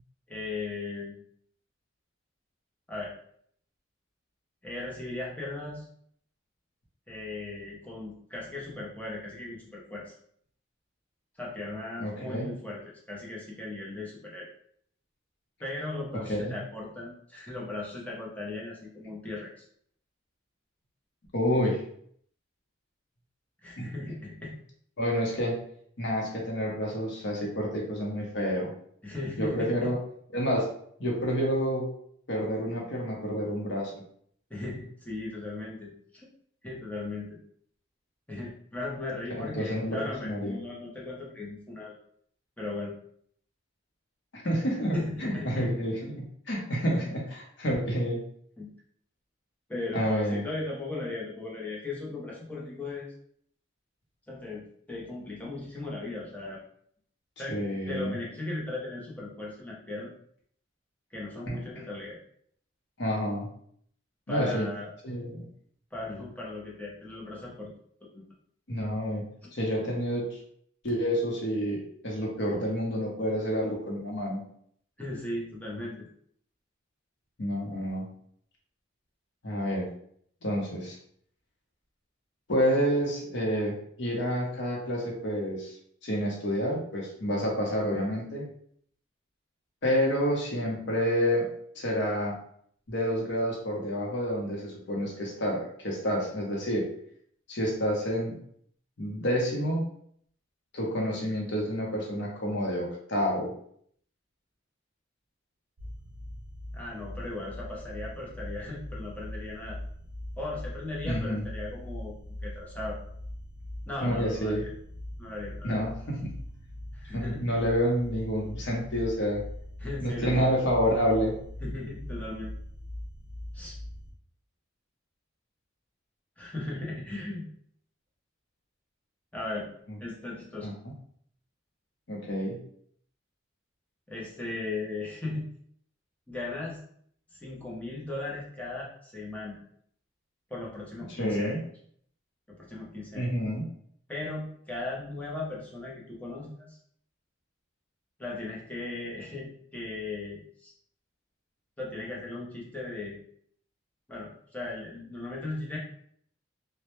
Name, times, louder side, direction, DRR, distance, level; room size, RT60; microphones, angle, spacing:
voice 1, 0.3-1.2 2.9-3.1 4.6-5.9 7.1-10.1 11.4-12.8 13.1-14.5 15.6-19.5 23.6-24.5 29.0-29.9 34.5-35.9 36.6-37.4 38.3-42.0 42.6-42.9 44.9-45.7 48.6-48.7 49.7-53.1 54.3-56.6 57.4-57.6 57.9-60.1 61.1-62.2 64.3-64.9 65.9-67.7 68.1-68.3 69.4-69.5 75.0-76.1 106.7-109.8 110.4-112.1 112.4-113.0 113.8-114.7 115.2-115.8 116.9-117.5 119.8-120.5 121.6-122.6 123.5-123.8 126.4-127.5 129.3-129.7 130.0-130.7 134.1-135.5 136.3-136.8 137.3-139.6 140.5-141.6 142.5-143.3 144.1-146.8 148.2-150.7 151.8-153.2 154.1-155.8, left 2 dB, 5° left, -4 dB, 0.5 m, -37 dB
voice 2, 12.0-12.5 16.3-16.6 21.3-21.8 23.8-23.9 25.0-25.6 26.0-28.7 29.4-30.0 30.3-30.7 31.0-31.8 32.3-34.0 39.3-40.6 44.3-45.9 46.5-48.2 49.9-50.4 57.5-58.1 61.5-61.6 63.0-63.5 64.3-64.7 65.0-65.5 68.7-69.3 69.5-70.3 70.8-74.4 77.4-78.1 79.4-79.9 80.4-81.0 82.5-85.7 86.0-88.5 89.8-91.5 91.8-92.3 92.9-96.9 97.5-98.4 99.0-99.9 100.7-103.5 111.0-111.4 114.0-114.6 115.6-116.3 117.1-119.4 120.0-121.3 130.6-130.7 132.1-132.6 141.1-141.6 143.1-143.7, equal, 60° left, -1 dB, 0.7 m, -29 dB
sound 1, 105.8-124.1, left 1 dB, 45° right, 0.5 m, -41 dB
2.1 x 2.0 x 2.9 m, 0.64 s
head